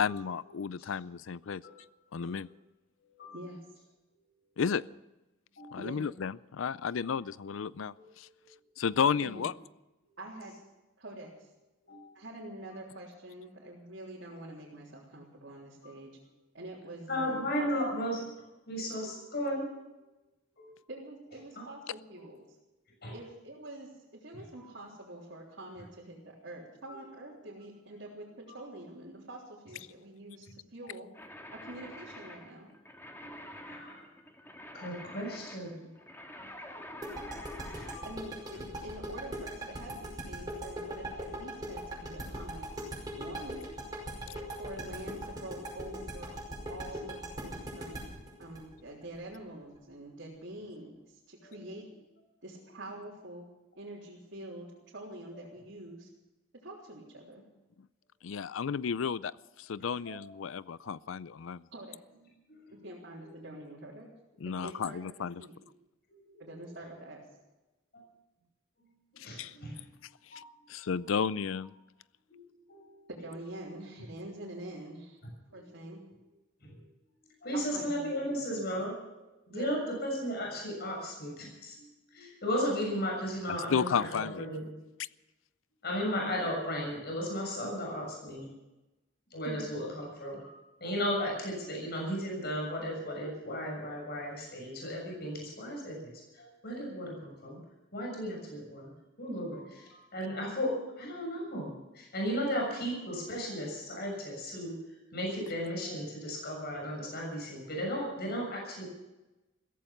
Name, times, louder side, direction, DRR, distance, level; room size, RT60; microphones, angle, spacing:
voice 1, 0.0-1.6 2.1-2.5 4.6-4.8 5.7-8.3 8.8-9.5 58.2-59.3 59.6-61.6 64.4-65.5 69.2-69.6 70.7-71.7 83.5-84.5, left 6 dB, 75° left, 19 dB, 0.4 m, -32 dB
voice 2, 10.2-10.5 11.0-11.5 12.1-16.2 16.5-17.7 20.9-22.6 23.1-31.1 31.5-32.7 38.0-42.7 43.2-43.6 44.6-46.4 46.7-48.0 48.4-51.9 52.4-53.5 53.8-54.7 54.9-56.1 56.6-57.4 61.7-62.0 62.8-64.1 64.4-65.0 65.4-65.6 66.4-67.2 73.1-75.2 75.5-76.0 77.5-78.4 79.5-79.7 89.4-89.6 99.3-99.4, right 1 dB, 60° right, -6 dB, 3.6 m, -46 dB
voice 3, 17.1-18.3 18.7-19.7 20.6-20.8 21.6-21.7 22.2-22.3 23.0-23.2 24.5-24.6 26.9-27.0 31.6-31.7 33.2-34.1 34.7-35.9 36.4-36.5 37.1-37.5 37.7-38.1 42.7-42.8 44.2-44.6 51.4-51.5 60.0-60.2 62.5-63.0 66.1-66.4 67.9-68.0 69.1-69.8 70.3-70.6 71.1-71.2 72.3-73.1 75.5-76.0 76.6-76.8 77.4-81.9 82.1-84.7 85.8-88.5 89.3-97.6 97.9-98.9 99.2-99.6 99.9-104.7 105.1-108.9, equal, 55° left, -1 dB, 6.7 m, -36 dB
sound 1, 31.1-38.0, left 1 dB, 10° left, 1.9 m, -47 dB
sound 2, 37.0-49.8, right 1 dB, 20° right, 5.3 m, -40 dB
16.0 x 15.0 x 5.9 m, 1.0 s
head